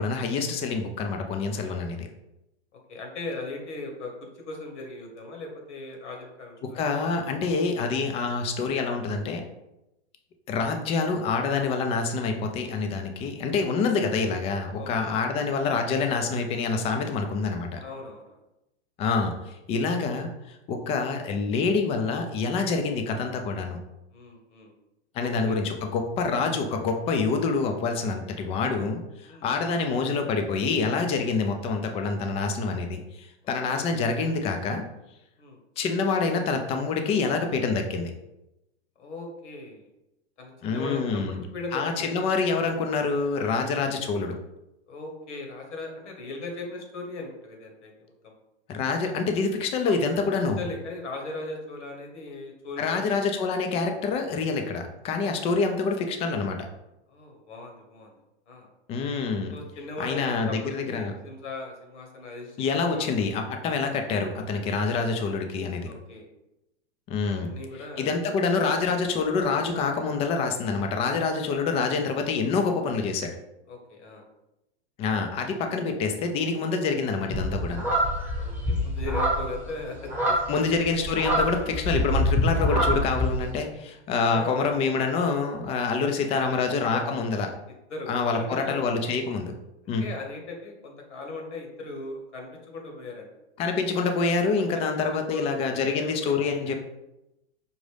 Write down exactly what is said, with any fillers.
మన highest selling book అన్నమాట 'పొన్నియిన్ సెల్వన్' అనేది. ఓకే. అంటే అదేంటి ఒక కుర్చీ కోసం జరిగే యుద్ధమా? లేకపోతే రాజుల కాలం ఒక స్టోరీనా? అంటే అది ఆ స్టోరీ ఎలా ఉంటదంటే, రాజ్యాలు ఆడదాని వల్ల నాశనం అయిపోతాయి అనే దానికి అంటే ఉన్నది గదా! ఇలాగా ఒక అవును. ఆడదాని వల్ల రాజ్యాలే నాశనం అయిపోయినాయి అన్న సామెత మనకుందన్నమాట. అవునవునవును. ఆ! ఇలాగా ఒక లేడీ వల్ల ఎలా జరిగింది ఈ కథంతా కూడాను. హ్మ్. హ్మ్. అనే దాని ఓకే. గురించి. ఒక గొప్ప రాజు, ఒక గొప్ప యోధుడు అవ్వాల్సినంతటి వాడు, హ్మ్. ఆడదాని మోజులో పడిపోయి ఎలా జరిగింది మొత్తం అంతా కూడాను తన నాశనం అనేది. తన ఓకే. నాశనం జరిగింది కాక, హ్మ్. చిన్నవాడైన తన తమ్ముడికి ఎలాగ పీఠం దక్కింది. ఓకే. తన చిన్నవాడైన హ్మ్. తమ్ముడికి పీడన ఆ దక్కింది. చిన్నవారు ఎవరనుకున్నారు? రాజరాజ చోళుడు. ఓకే. రాజరా అంటే రియల్‌గా జరిగిన స్టోరీయే అనుకుంటా కదా! ఇదంతా అయితే మొత్తం. రాజ అంటే ఇది ఫిక్షనల్ ఇదంతా కూడాను. ఫిక్షనలే కానీ రాజరాజ చోళ అనేది చోళుడనేది రాజరాజ చోళ అనే క్యారెక్టర్ రియల్ ఇక్కడ. కానీ ఆ స్టోరీ అంతా కూడా ఫిక్షనల్ అన్నమాట. ఓహ్! బావుంది. బావుంది. ఆ! హ్మ్. సో, ఆయన చిన్నవాడైన దగ్గర తమ్ముడికి దగ్గర సింసా సింహాసన ఎలా అధిష్టించడం వచ్చింది? ఆ పట్టం ఎలా కట్టారు అతనికి రాజరాజ చోళుడికి అనేది. ఓకే. హ్మ్. అవన్నీ గూడా ఇదంతా కూడాను రాజరాజ చోళుడు రాజు కాకముందల రాసిందన్నమాట. రాజరాజ చోళుడు రాజైన తర్వాత ఎన్నో గొప్ప పనులు చేశాడు. ఓకే. ఆ! ఆ! అది పక్కన పెట్టేస్తే దీనికి ముందల జరిగిందన్నమాట ఇదంతా కూడాను. ఓకే. ముందు జరిగిన స్టోరీ అంతా ముందు ఫిక్షనల్. జరిగిన స్టోరీ అంతా కూడా ఫిక్షనల్. ఇప్పుడు మన 'ట్రిపుల్ ఆర్‌లో' కూడా చూడు కావాలనంటే ఆహ్, ఓకే. కొమరం భీముడను ఆహ్, అల్లూరి సీతారామరాజు రాకముందల ఇద్దరు ఆ! వాళ్ళ అంటే, పోరాటాలు వాళ్ళు చేయకముందు. అంటే హ్మ్. అదేంటంటే కొంతకాలం అంటే ఇద్దరు కనిపించకుండా పోయారంట. కనిపించకుండా పోయారు. ఇంకా దాని తర్వాత ఇలాగ జరిగింది స్టోరీ అని చెప్పి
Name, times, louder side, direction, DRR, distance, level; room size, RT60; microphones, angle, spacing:
voice 1, 0.0-2.1 6.6-9.4 10.5-17.8 19.0-23.8 25.1-34.8 35.8-38.1 40.6-41.4 41.7-44.4 48.7-50.6 52.8-56.6 58.9-59.5 60.0-61.1 62.6-65.9 67.1-67.5 68.0-73.4 75.0-77.8 80.5-87.5 88.1-89.5 89.9-90.0 93.6-96.7, left 4 dB, 20° left, 5 dB, 0.3 m, -26 dB
voice 2, 1.5-1.8 2.9-6.8 14.8-15.2 17.8-18.4 24.1-24.7 25.2-25.6 29.2-29.5 33.4-33.9 35.4-35.6 39.0-39.9 40.4-42.2 43.3-43.6 44.9-48.3 50.6-53.0 54.3-54.5 55.2-55.3 57.1-58.2 58.5-58.7 59.5-63.0 64.6-64.8 65.8-66.3 67.3-68.1 73.7-74.3 78.3-80.8 84.3-85.0 86.4-86.6 86.9-87.3 87.9-88.9 89.8-93.3 94.7-94.9 95.3-96.8, left 2 dB, 80° left, 2 dB, 1.3 m, -39 dB
sound 1, 77.3-83.4, equal, 5° right, 1.0 m, -25 dB
5.1 x 2.6 x 3.3 m, 0.92 s
hypercardioid pair, 125°, 35 cm